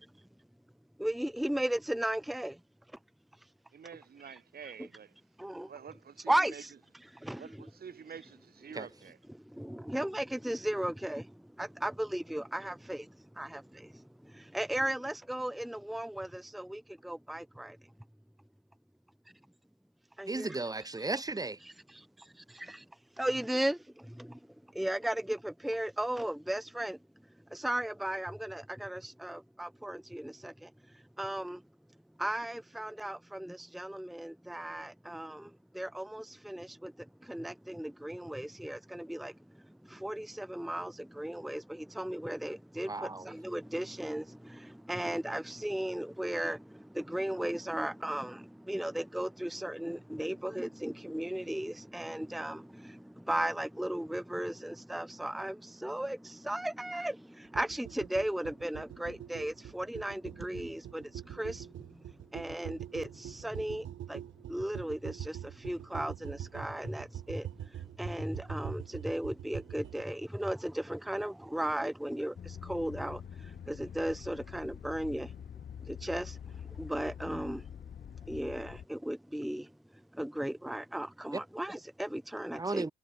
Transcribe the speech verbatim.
He, he made it to nine K. He made it to nine K, but mm. let, let, let's see twice. If it, let, let's see if he makes it to zero K. He'll make it to zero K. I, I believe you. I have faith. I have faith. And Ariel, let's go in the warm weather so we could go bike riding. Days ago, actually, yesterday. Oh, you did? Yeah, I got to get prepared. Oh, best friend. Sorry, Abaya. I'm gonna. I gotta. Uh, I'll pour into you in a second. Um, I found out from this gentleman that um, they're almost finished with the, connecting the greenways here. It's gonna be like forty-seven miles of greenways, but he told me where they did wow. put some new additions, and I've seen where the greenways are. Um, you know, they go through certain neighborhoods and communities, and um, by like little rivers and stuff. So I'm so excited. Actually, today would have been a great day. It's forty-nine degrees, but it's crisp and it's sunny. Like literally, there's just a few clouds in the sky, and that's it. And um, today would be a good day, even though it's a different kind of ride when you're it's cold out, because it does sort of kind of burn you, your chest. But um, yeah, it would be a great ride. Oh, come Yep. on. Why is it every turn I I take? only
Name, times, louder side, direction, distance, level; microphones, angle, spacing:
voice 1, 1.0-2.6 5.4-5.7 6.3-6.7 7.1-7.4 9.3-17.8 20.2-20.5 21.9-22.8 23.2-24.4 24.7-27.0 27.5-31.6 32.2-62.0 62.3-75.4 75.8-77.7 78.3-79.7 80.1-82.9, right 1 dB, ahead, 0.8 m, -36 dB
voice 2, 3.7-5.2 5.7-6.6 7.4-9.2, right 7 dB, 50° right, 6.3 m, -48 dB
voice 3, 20.3-21.6 42.9-43.3 81.3-81.4 82.5-82.9, right 3 dB, 20° right, 3.5 m, -35 dB
sound 1, 57.6-70.0, right 12 dB, 75° right, 7.6 m, -44 dB
sound 2, 72.4-78.9, left 8 dB, 55° left, 4.1 m, -45 dB
cardioid pair, 90°, 20 cm